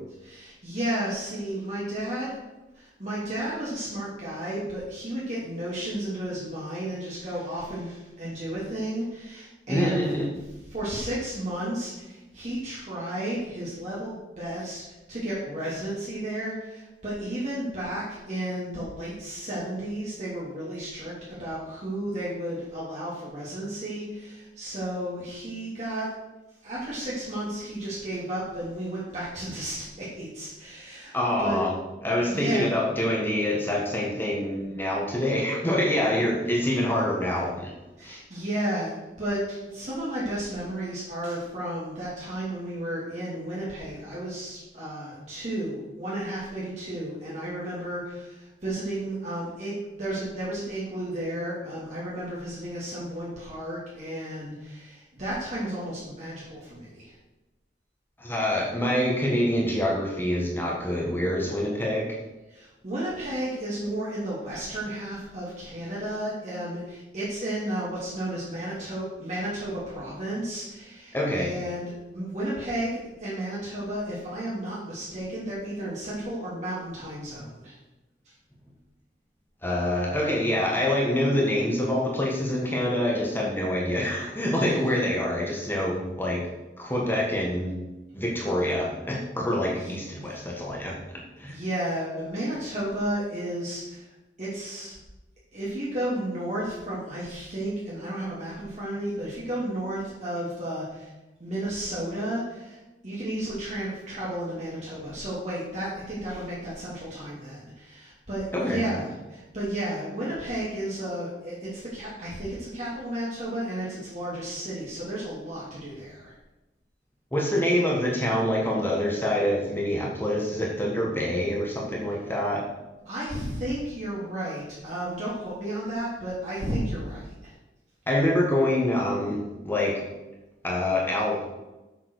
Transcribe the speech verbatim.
Yeah, see, my dad my dad was a smart guy, but he would get notions into his mind and just go off and, and do a thing. And for six months, he tried his level best to get residency there. But even back in the late seventies, they were really strict about who they would allow for residency. So he got, after six months, he just gave up and we went back to the States. But Aw, I was thinking yeah, about doing the exact same thing now today, but yeah, you're it's even harder now. yeah. But some of my best memories are from that time when we were in Winnipeg. I was uh, two, one and a half, maybe two, and I remember visiting um ig- there's a, there was an igloo there. um, I remember visiting Assiniboine Park, and that time was almost magical for me. Uh, my Canadian geography is not good. Where is Winnipeg? Winnipeg is more in the western half of Canada. Um, it's in uh, what's known as Manito- Manitoba province. Okay. And Winnipeg and Manitoba, if I am not mistaken, they're either in central or mountain time zone. Uh, okay, yeah, I like know the names of all the places in Canada. I just have no idea like where they are. I just know like Quebec and Victoria or like Y- east and west. That's all I know. yeah, Manitoba is it's if you go north from, I think, and I don't have a map in front of me, but if you go north of uh, Minnesota, you can easily tra- travel into Manitoba. So wait, that I think that would make that Central Time then. But Okay. yeah, but yeah, Winnipeg is uh it- it's the cap. I think it's the capital of Manitoba, and it's its largest city. So there's a lot to do there. What's the name of the town like on the other side of Minneapolis? Is it Thunder Bay or something like that? I think you're right. Um, don't quote me on that, but I think you're right. I remember going um like uh out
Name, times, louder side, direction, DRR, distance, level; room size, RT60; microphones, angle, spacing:
voice 1, 0.2-2.4 2.7-10.2 10.7-14.8 15.1-26.1 26.6-31.1 31.4-31.6 32.3-32.7 38.0-57.2 62.5-77.8 84.8-84.9 89.7-90.0 90.2-90.4 91.5-94.0 94.4-95.0 95.5-101.1 101.4-116.3 123.0-127.5, right 1 dB, 40° right, -8 dB, 3.0 m, -33 dB
voice 2, 9.7-10.3 31.1-31.7 32.0-37.7 38.0-38.2 58.2-62.1 71.1-71.5 79.6-86.4 86.8-87.7 88.1-90.9 91.4-91.6 108.5-108.8 117.3-122.6 128.1-130.0 130.6-131.4, left 1 dB, 10° left, -2 dB, 1.7 m, -26 dB
8.3 x 7.6 x 6.5 m, 1.0 s
head